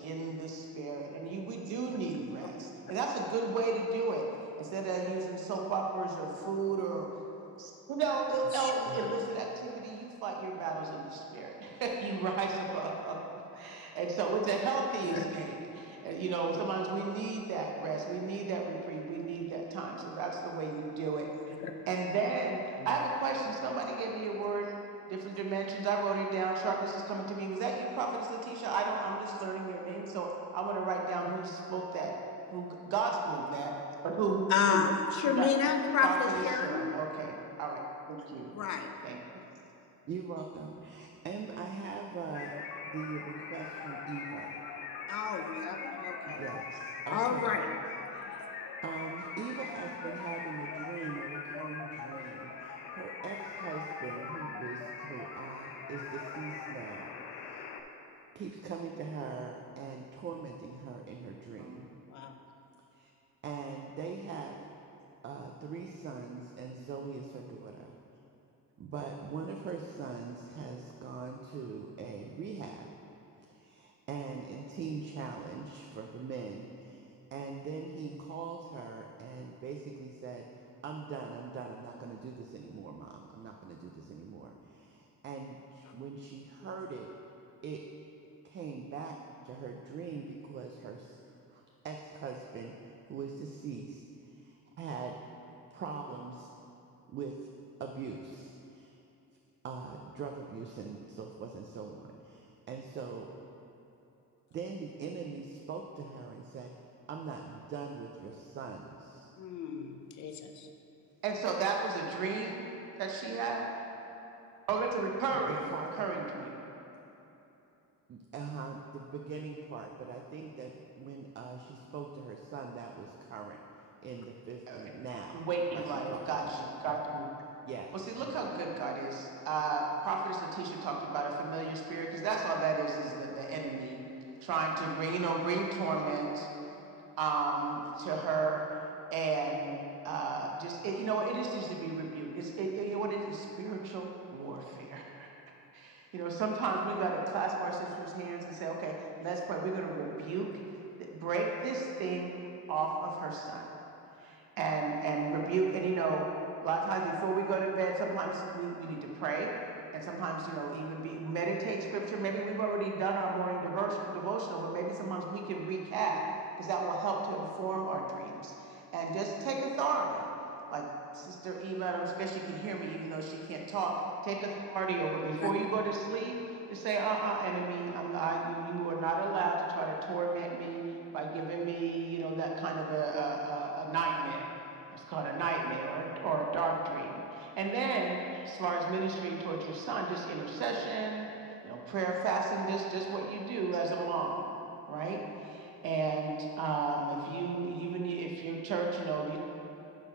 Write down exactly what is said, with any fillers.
in the Spirit. And you, we do need rest. And that's a good way to do it. Instead of using soap operas or food or, you know, illicit activity, you fight your battles in the Spirit. You rise above. And so it's a healthy escape. And, you know, sometimes we need that rest. We need that reprieve. We need that time. So that's the way you do it. And then, I have a question. Somebody gave me a word, different dimensions. I wrote it down. Sharpness is coming to me. Was that you, Prophetess Letitia? I don't, I'm just learning your name. So I want to write down who spoke that, who God spoke that, but who? Um, Shermina, Prophetess Karen. Okay. All right. Thank you. Right. Thank you. You're welcome. And I have uh, the request from Eva. Oh, yeah. Okay. Yes. Okay. All right. Um, Eva has been having a dream, a recurring dream. Her ex-husband, who is, who, uh, is deceased now, keeps coming to her and tormenting her in her dream. Wow. And they have uh, three sons, and Zoe is her daughter. But one of her sons has gone to a rehab and a teen challenge for the men. And then he called her and basically said, I'm done, I'm done, I'm not going to do this anymore, Mom. I'm not going to do this anymore. And when she heard it, it came back to her dream because her ex-husband, who was deceased, had problems with abuse, uh, drug abuse and so forth and so on. And so then the enemy spoke to her and said, I'm not done with your sons. Mm, Jesus. And so that was a dream that she had? Oh, that's a recurring, recurring dream. Uh-huh, the beginning part, but I think that when uh, she spoke to her son, that was current in the fifth okay. now. Wait, like, gotcha, gotcha. Yeah. Well, see, look how good God is. Uh, Prophetess Letitia talked about a familiar spirit, because that's all that is, is the, the enemy trying to bring, you know, bring torment um, to her, and uh, just, it, you know, it just needs to be rebuked. It's, it, it, what it is, spiritual warfare. You know, sometimes we got to clasp our sister's hands and say, okay, let's pray. We're going to rebuke, break this thing off of her son. And and rebuke, and you know, a lot of times before we go to bed, sometimes we, we need to pray. And sometimes, you know, even be, meditate scripture. Maybe we've already done our morning devotional, devotional, but maybe sometimes we can recap, because that will help to inform our dreams. And just take authority. Like Sister Eva, I guess she can hear me even though she can't talk. Take authority over it. Before you go to sleep, just say, uh-uh, enemy, I'm not, you, you are not allowed to try to torment me by giving me, you know, that kind of a, a, a nightmare. It's called a nightmare or, or a dark dream. And then, as far as ministry towards your son, just intercession, you know, prayer, fasting, just, just what you do as a mom, right? And um, if you, even if your church, you know, you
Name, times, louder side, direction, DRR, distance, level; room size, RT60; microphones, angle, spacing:
voice 1, 0.0-4.3 4.6-7.1 7.6-13.2 13.5-21.6 21.9-24.7 25.1-32.2 32.5-33.7 34.0-34.8 35.4-35.5 36.0-37.8 38.1-38.5 39.0-39.2 61.6-61.8 111.2-112.6 113.0-113.7 114.7-115.7 116.0-116.6 124.7-124.9 125.3-127.3 127.9-134.0 134.4-136.5 137.2-138.6 139.1-145.3 145.7-150.5 151.1-152.3 152.7-153.7 154.2-156.3 156.6-159.5 159.9-166.2 166.6-170.3 170.7-170.9 171.1-173.9 174.2-184.5 184.9-191.3 191.6-194.4 194.9-199.4, right 4 dB, 75° right, 1 dB, 0.9 m, -33 dB
voice 2, 34.5-36.8 38.5-38.9 45.1-46.4 47.1-47.7 62.1-62.3 109.4-110.7 166.1-166.2 175.4-175.5, left 7 dB, 55° left, 5 dB, 0.7 m, -31 dB
voice 3, 40.1-42.5 42.8-44.6 46.3-47.5 48.1-48.5 48.8-57.7 58.3-61.9 62.9-63.1 63.4-64.6 65.2-68.0 68.8-72.9 73.5-87.1 87.6-87.8 88.4-89.2 89.4-91.2 91.5-95.2 95.7-96.5 97.1-97.5 97.8-99.0 99.6-103.3 104.5-106.7 107.1-109.3 115.5-116.0 118.1-125.4 125.7-126.5 126.9-127.0 127.6-128.5, right 5 dB, 35° right, 3 dB, 0.4 m, -42 dB
sound 1, 42.3-57.8, left 6 dB, 90° left, 0.7 m, -42 dB
10.5 x 3.6 x 5.7 m, 2.9 s
cardioid pair, 150°, 36 cm